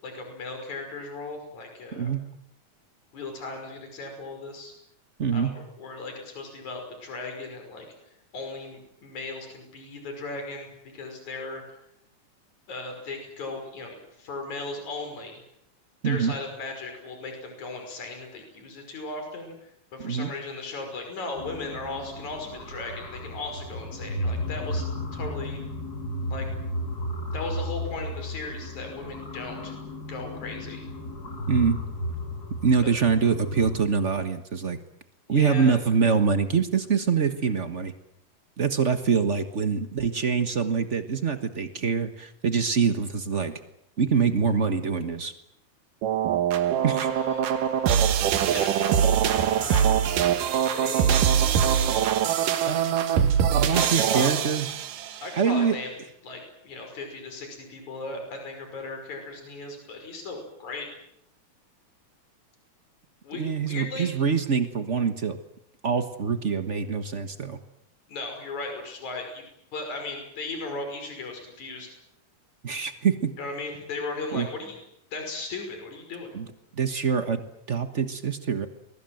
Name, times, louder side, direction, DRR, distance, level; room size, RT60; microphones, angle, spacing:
voice 1, 0.0-2.1 3.1-4.7 5.3-7.9 8.3-11.8 12.7-15.4 16.0-24.8 25.1-25.6 26.3-26.5 27.3-29.8 30.1-30.8 32.8-32.9 35.3-35.8 47.1-47.4 48.5-50.5 50.7-52.1 53.7-54.5 55.2-60.9 63.2-64.1 68.1-69.5 69.7-71.9 73.4-74.8 75.1-76.3, left 3 dB, 65° left, 4 dB, 6.9 m, -37 dB
voice 2, 1.9-2.3 5.2-5.5 16.0-16.3 20.0-20.3 31.5-31.8 32.6-34.8 35.3-37.9 38.6-43.5 44.0-45.3 46.8-47.1 52.6-54.7 55.4-55.8 63.4-65.4 65.8-67.6 72.6-73.3 74.3-74.5 76.3-76.5 76.7-78.7, right 6 dB, 65° right, 9 dB, 0.7 m, -25 dB
sound 1, 21.4-33.8, left 1 dB, 30° left, 3.4 m, -34 dB
sound 2, 46.0-55.3, right 9 dB, 85° right, 3.0 m, -23 dB
29.5 x 22.0 x 7.9 m, 0.77 s
omnidirectional pair, 3.6 m